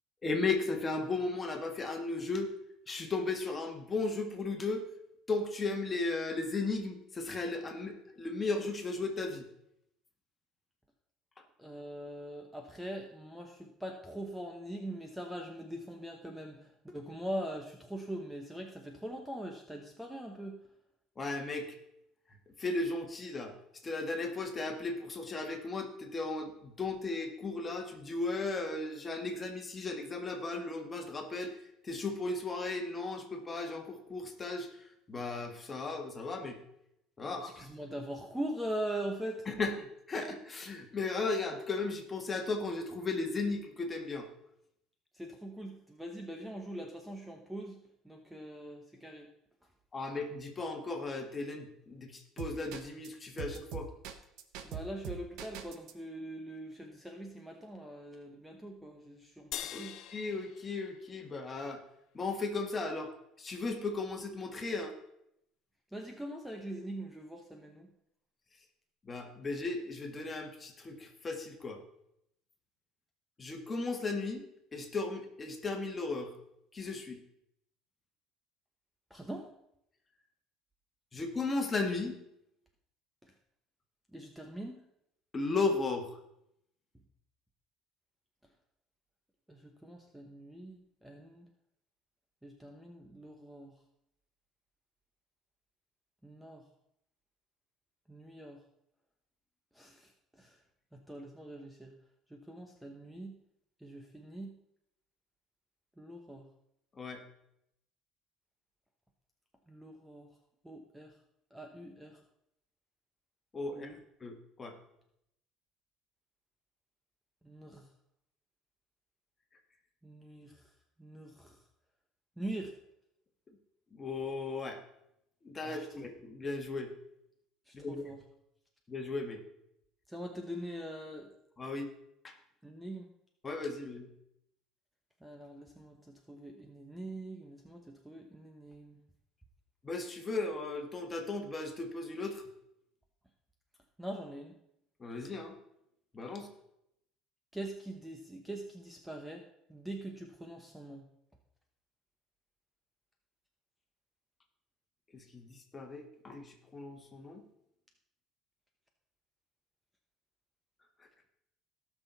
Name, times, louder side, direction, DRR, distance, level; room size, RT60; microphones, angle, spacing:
voice 1, 0.2-2.5 2.9-4.8 5.3-9.5 21.2-21.8 22.6-23.6 23.8-31.5 31.8-36.6 37.2-37.7 39.5-44.3 49.9-53.9 59.7-61.8 62.1-63.1 63.4-64.9 69.0-71.8 73.4-74.4 74.7-76.4 76.7-77.2 81.1-82.2 85.3-86.2 107.0-107.2 113.5-114.0 114.2-114.8 123.5-123.6 123.9-124.8 125.4-126.9 127.7-128.1 128.9-129.4 131.6-131.9 132.2-132.4 133.4-134.1 139.8-142.4 145.0-145.6 146.1-146.5 155.1-157.4 161.0-161.1, left 3 dB, 20° left, 3 dB, 1.8 m, -36 dB
voice 2, 11.6-20.7 37.2-39.5 45.1-47.8 48.0-49.3 54.6-60.0 65.9-67.9 79.1-79.5 83.2-83.3 84.1-84.8 89.5-91.5 92.4-93.8 96.2-96.7 98.1-98.6 99.7-100.6 100.9-101.9 102.3-103.4 103.8-104.5 106.0-106.5 109.7-110.3 110.6-111.2 111.5-112.2 113.7-114.0 117.4-117.9 120.0-120.7 121.0-121.6 122.4-122.7 125.6-125.9 127.7-128.2 130.1-131.3 132.6-133.1 135.2-139.0 144.0-144.5 147.5-149.4 149.7-151.1, right 1 dB, 5° right, 3 dB, 1.0 m, -42 dB
sound 1, 52.4-53.1 53.4-55.9, right 9 dB, 70° right, 1.1 m, -41 dB
sound 2, 59.5-62.1, left 11 dB, 60° left, 0.8 m, -45 dB
17.5 x 6.1 x 4.1 m, 0.78 s
cardioid pair, 125°, 0 cm